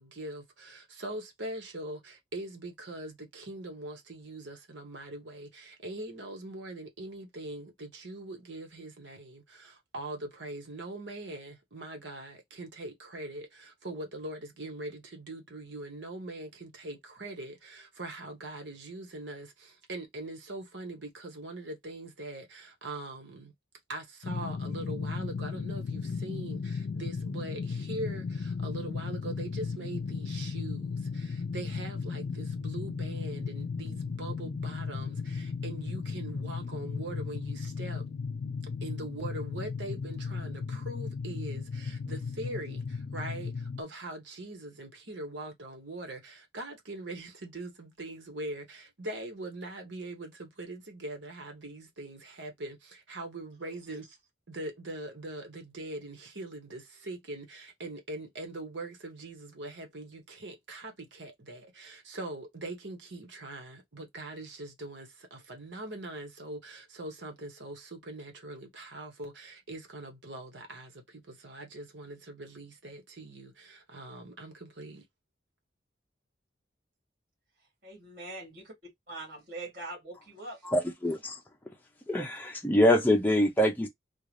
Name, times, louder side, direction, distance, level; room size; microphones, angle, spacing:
voice 1, 0.0-23.5 23.9-38.0 38.8-54.2 54.5-75.1, right 2 dB, 80° right, 1.3 m, -42 dB
sound 1, 24.2-43.8, left 5 dB, 50° left, 0.3 m, -35 dB
voice 2, 77.8-78.7 79.1-80.6, right 2 dB, 50° right, 2.4 m, -42 dB
voice 3, 80.6-81.4 82.1-83.9, left 1 dB, 10° left, 0.6 m, -25 dB
3.7 x 2.4 x 3.2 m
head